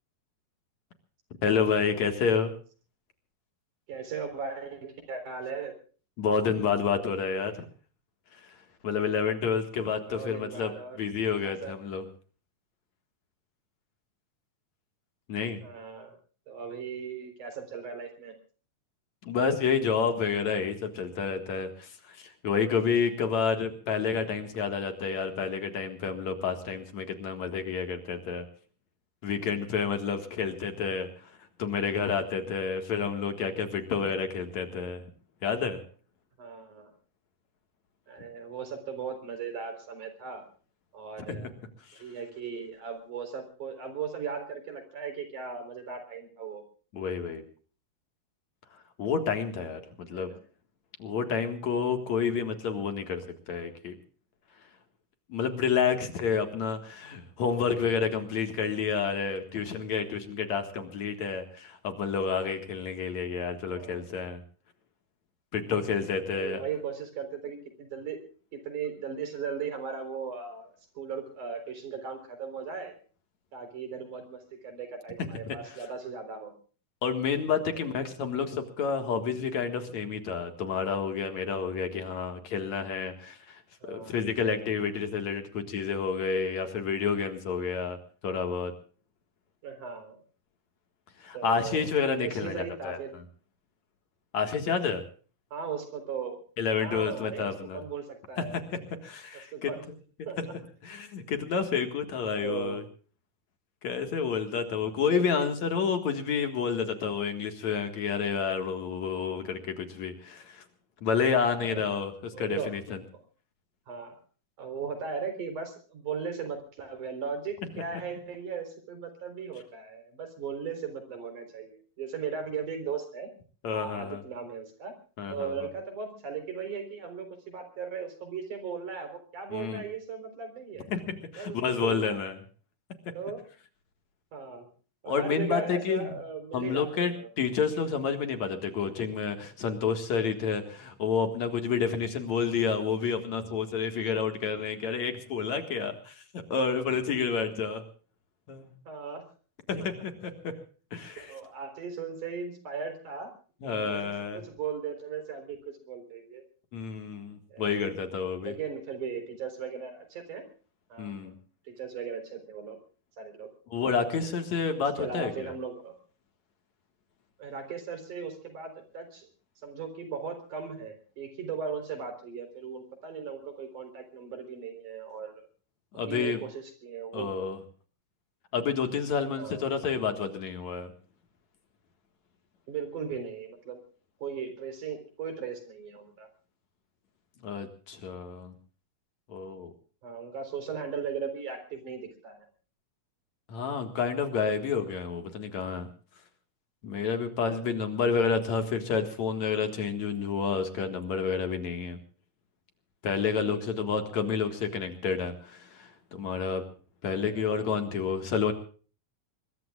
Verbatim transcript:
Hello भाई, कैसे हो? कैसे हो भाई? क्या हाल है? बहुत दिन बाद बात हो रहा है यार। मतलब इलेवन ट्वेल्थ के बाद तो बहुत फिर दिन बाद। मतलब और बिजी हो गए थे हम सब? लोग। नहीं। हाँ, तो अभी क्या सब चल रहा है लाइफ में? बस यही जॉब वगैरह यही सब चलता रहता है। वही कभी कभार पहले का टाइम्स याद आ जाता है यार। पहले के टाइम पे हम लोग पास टाइम्स में कितना मजे किया करते थे। वीकेंड पे मतलब खेलते थे। तुम मेरे घर आते थे, फिर हम लोग क्या क्या पिट्टो वगैरह खेलते थे। याद है? हाँ, अरे वो सब तो बहुत मजेदार समय था। और वही है कि अब वो सब को अब वो सब याद करके लगता है कि क्या मजेदार टाइम था वो। वही वही। वो टाइम था यार, मतलब वो टाइम को कोई भी मतलब वो नहीं कर सकता है कि मतलब रिलैक्स थे अपना। होमवर्क वगैरह कंप्लीट कर लिया, अरे ट्यूशन के ट्यूशन के टास्क कंप्लीट है। अपन लोग आ गए खेलने के लिए कि यार चलो हाँ, खेलते हैं। पिट्टो खेलते थे। वही वही कोशिश करते थे कि कितनी जल्दी कितनी जल्दी से जल्दी हमारा वो अ, स्कूल और ट्यूशन का काम खत्म हो जाए, ताकि इधर मौज मस्ती करने का टाइम हमारे पास ज्यादा से ज्यादा हो। और मेन बात है कि मैक्स हम लोग सबका हॉबीज भी काइंड ऑफ सेम ही था। तुम्हारा हो गया, मेरा हो गया कि हाँ खेलना है। हाँ, फिजिकल एक्टिविटी से रिलेटेड कुछ चीज़ें हो गए या फिर वीडियो गेम्स हो गया थोड़ा बहुत। हाँ, आशीष तो वगैरह नहीं इसी खेलना से ही चाहता था था फिर। यार। आशीष याद है? हाँ, उसको तो। इलेवन हाँ ट्वेल्थ में भाई, था उसको अपना। कौन भूल सकता है? उसको कित, कौन कितना फेंकू था भाई वो। तो कैसे बोलता था वो, कोई भी आंसर हो वो कुछ भी बोल देता था वो इंग्लिश में कि अरे यार वो, वो, वो वो करके कुछ भी, भले ही आ नहीं रहा हो उसका वो तो डेफिनेशन। हाँ, वो होता है ना कि बस बोलने से मतलब है। लॉजिक क्या है नहीं है इससे कोई मतलब नहीं होता है, बस बोलने से मतलब होना चाहिए। जैसे मेरा भी अभी एक दोस्त है, हाँ आ- हाँ हाँ। आदित्य नाम है उसका। हाँ तो हाँ हाँ। लड़का तो बहुत अच्छा, लेकिन वही है कि हम लोग कुछ ही बात कर रहे हैं, उसको बीच में बोलना है। वो क्या बोल रहा है हम्म। ये सब मतलब नहीं है, बस उसको बस बोल बोलना देना है। है। तो हाँ, तो और हर मेन बात जगह है कि ऐसा अ, हम मिलेगा लोग के नहीं। टीचर्स लोग समझ में नहीं पाते थे कोचिंग में। संतोष सर ही थे। वो अपना कुछ भी डेफिनेशन बोल दिया, वो भी अपना सोच रहे, फिगर आउट कर रहे हैं कि अरे एक बोला क्या, और बड़े ठीक बैठ जाओ। हाँ, तो आशीष उनसे ही इंस्पायर्ड था कि जैसे सब कुछ हाँ, बोल देते वैसे हम भी कुछ बोल देंगे। हम्म, वही ऐसे ही। करता था वो भी। लेकिन फिर भी टीचर्स वगैरह अच्छे थे। हाँ, हम्म। टीचर्स वगैरह अच्छे थे वो लोग, सारे लोग। वो राकेश सर से बात उसके होता है अलावा फिर क्या? हम लोग राकेश सर से उसके बाद टच समझो कि बहुत कम है। एक ही दो बार उनसे बात हुई है, फिर वो पता नहीं ना, उनका कोई कांटेक्ट नंबर भी नहीं है। और अभी कितनी कोशिश की है वो। अ, अभी दो तीन साल में उनसे हाँ, थोड़ा सा भी बात बात नहीं हुआ है। बिल्कुल भी नहीं, मतलब कोई ट्रेसिंग कोई ट्रेस नहीं है उनका। अच्छा। ओ। हाँ, उनका सोशल हैंडल वगैरह भी एक्टिव नहीं दिखता है। हाँ, काइंड ऑफ गायब ही हो गया है वो, पता नहीं कहाँ है। मेरा भी पास भी नंबर वगैरह था, फिर शायद फ़ोन वगैरह चेंज उंज हुआ, उसका नंबर वगैरह भी नहीं है। पहले का लोग से तो बहुत कम ही लोग से कनेक्टेड है। तुम्हारा पहले की और कौन थी वो, सलोनी?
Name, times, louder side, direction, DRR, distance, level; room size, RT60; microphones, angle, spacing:
voice 1, 1.4-2.5 6.2-7.6 8.3-8.6 8.8-10.7 11.0-12.0 15.3-15.6 19.2-28.5 29.2-31.3 31.6-35.0 35.4-35.8 41.3-41.5 41.9-42.0 46.9-47.4 49.0-50.3 51.0-54.0 55.3-64.4 65.5-66.6 75.2-75.6 77.0-83.6 83.9-88.0 88.2-88.7 91.2-93.0 94.3-95.0 96.6-97.8 98.4-98.6 99.0-99.7 100.4-100.5 100.8-102.8 103.8-110.6 111.0-113.0 123.6-124.2 125.2-125.5 129.5-129.8 130.9-132.4 135.1-136.1 136.5-146.2 146.5-147.8 148.5-148.7 149.7-150.5 150.9-151.3 153.6-154.4 156.7-158.5 161.0-161.3 163.7-165.5 175.9-176.4 177.1-177.6 178.5-180.9 187.4-188.5 189.3-189.7 193.5-195.9 196.8-202.0 203.0-206.7 207.0-208.5, left 6 dB, 60° left, 7 dB, 2.9 m, -29 dB
voice 2, 3.9-5.8 10.1-11.0 11.4-11.7 15.6-16.2 16.5-18.3 36.4-36.9 38.1-40.5 40.9-41.6 41.9-46.6 50.1-50.4 63.7-64.2 66.3-68.2 68.5-72.9 73.5-76.5 77.7-77.9 83.8-84.2 89.6-90.2 91.3-91.9 92.2-93.2 95.5-96.4 96.8-98.6 99.5-99.8 100.3-100.5 102.4-102.8 105.0-105.5 111.6-111.8 112.3-112.7 113.9-114.2 114.6-123.3 123.7-124.9 125.3-130.9 131.4-132.2 133.1-133.4 134.3-134.7 135.0-137.3 148.9-149.3 151.2-153.3 153.6-156.4 157.5-157.7 158.4-160.4 160.9-161.3 161.7-162.8 163.2-163.5 164.1-164.3 164.8-165.9 167.4-169.3 169.6-175.5 175.9-177.3 179.2-179.7 182.7-183.8 184.2-186.3 190.0-192.5 197.5-197.7 203.4-203.8 207.0-207.5, right 6 dB, 65° right, 7 dB, 5.5 m, -37 dB
24.5 x 22.0 x 2.4 m, 0.40 s
omnidirectional pair, 3.9 m